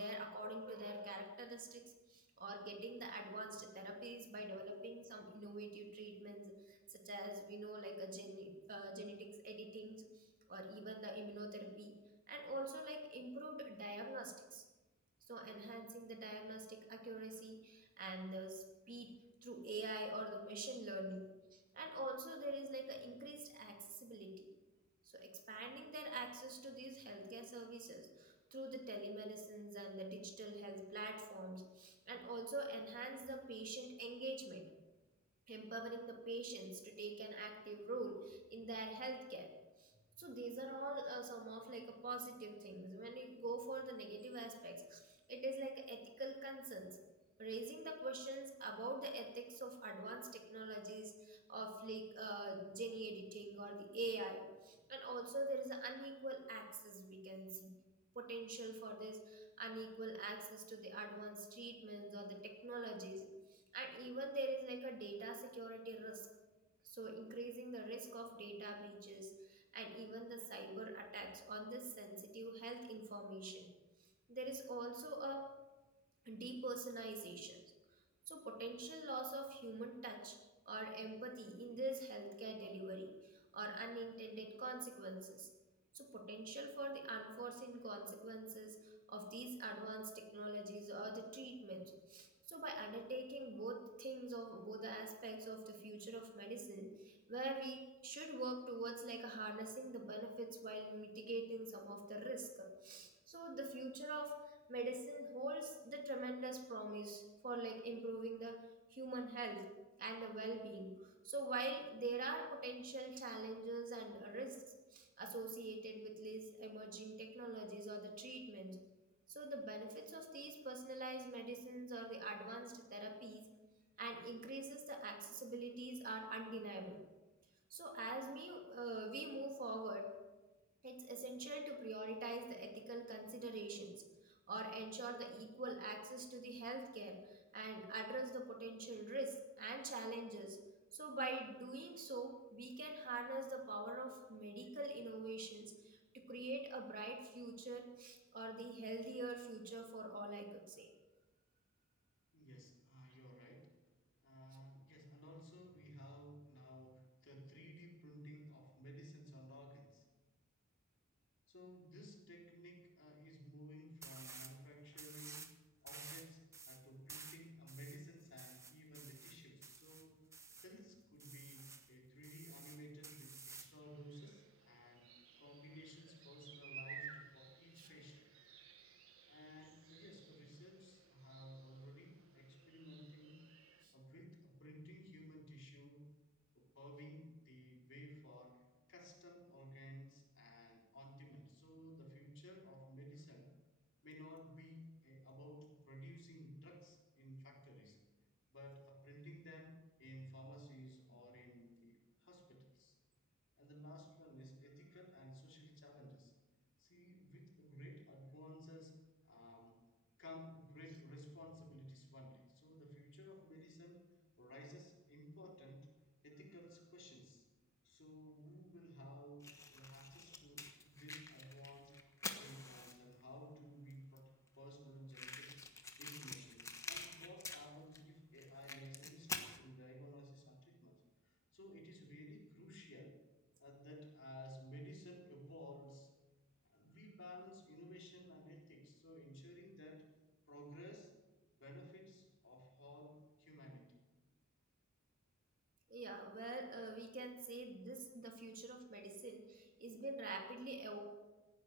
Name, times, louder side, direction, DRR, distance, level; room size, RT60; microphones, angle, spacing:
voice 1, 0.0-1.8 2.1-11.9 12.3-14.6 15.3-19.1 19.4-21.3 21.5-24.5 25.1-34.6 35.5-39.5 39.8-39.9 40.2-46.9 47.4-57.7 58.1-66.3 66.8-73.7 74.3-75.5 76.2-77.6 78.3-80.4 80.7-85.5 85.9-108.6 108.9-109.7 110.0-114.6 114.9-118.8 119.3-123.4 124.0-127.0 127.7-130.1 130.8-133.9 134.2-140.6 140.9-150.9 177.8-177.9 183.8-183.9 245.9-251.0, right 2 dB, 45° right, 3 dB, 2.6 m, -46 dB
voice 2, 152.3-153.7 154.2-160.1 161.5-170.2 170.6-175.1 175.4-178.3 179.3-183.5 183.9-186.1 186.5-188.6 188.9-193.5 194.0-198.0 198.5-203.0 203.6-206.3 206.8-209.0 209.2-209.8 210.2-214.1 214.4-215.9 216.2-217.5 217.8-222.0 222.3-233.2 233.6-236.1 236.6-240.1 240.5-241.1 241.6-243.9, equal, 65° left, 0 dB, 3.9 m, -57 dB
sound 1, 164.0-164.6 164.9-165.5 165.9-170.7 171.2-171.9 172.2-173.8, right 4 dB, 15° right, 0.9 m, -54 dB
sound 2, 173.8-183.8, right 8 dB, 90° right, 1.5 m, -58 dB
Fire, 219.4-223.2 223.9-224.0 224.2-224.3 224.5-224.6 225.1-228.0 228.4-229.6, left 3 dB, 15° left, 1.3 m, -48 dB
17.5 x 10.0 x 7.6 m, 1.1 s
head